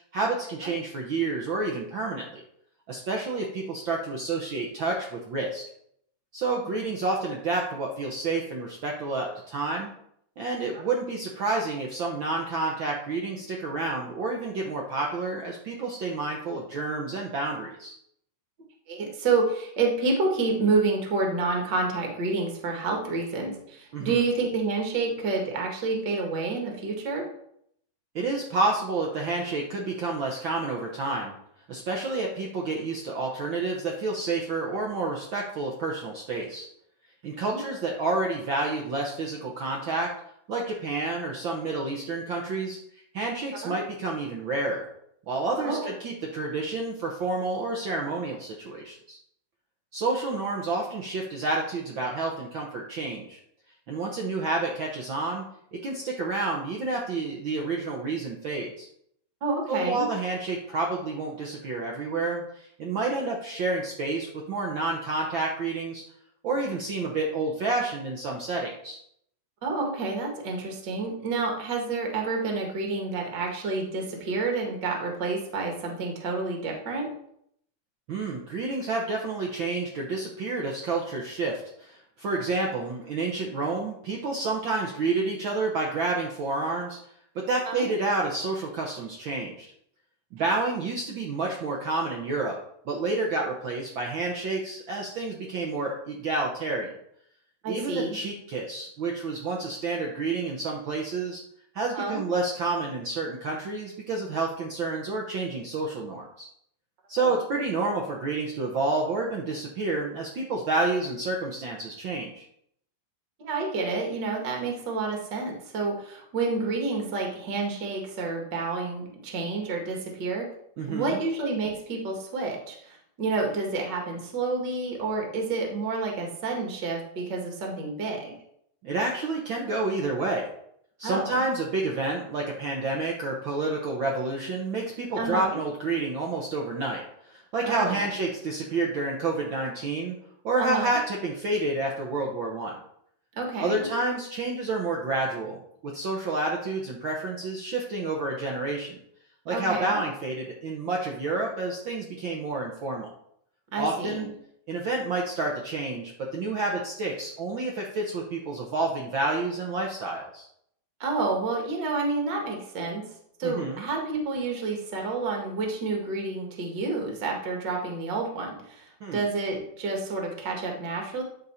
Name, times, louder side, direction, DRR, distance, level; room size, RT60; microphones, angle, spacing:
voice 1, 0.1-2.4 2.9-5.6 6.3-9.9 10.4-17.9 23.9-24.2 28.1-31.4 31.7-36.7 37.2-40.1 40.5-42.8 43.1-44.9 45.3-49.2 49.9-53.4 53.9-55.5 55.7-58.9 59.7-66.0 66.4-69.0 78.1-87.0 87.3-89.7 90.3-92.6 92.9-96.9 97.7-101.4 101.7-106.5 107.1-112.4 120.8-121.2 128.8-130.5 131.0-140.2 140.4-142.8 143.6-149.0 149.5-153.1 153.8-154.3 154.7-160.5 163.4-163.9 169.0-169.3, right 3 dB, 80° right, 0 dB, 1.1 m, -29 dB
voice 2, 18.9-27.3 32.2-32.3 37.4-37.6 43.6-43.8 45.6-45.9 59.4-60.1 69.6-77.1 87.7-87.8 97.6-98.2 101.9-102.2 107.2-107.3 113.4-120.5 120.9-128.3 131.0-131.4 135.2-135.6 137.6-138.0 140.6-141.0 143.4-143.9 149.5-150.0 153.7-154.3 161.0-163.0 163.4-171.2, right 3 dB, 45° right, 1 dB, 1.8 m, -29 dB
12.0 x 4.1 x 4.3 m, 0.71 s
omnidirectional pair, 3.6 m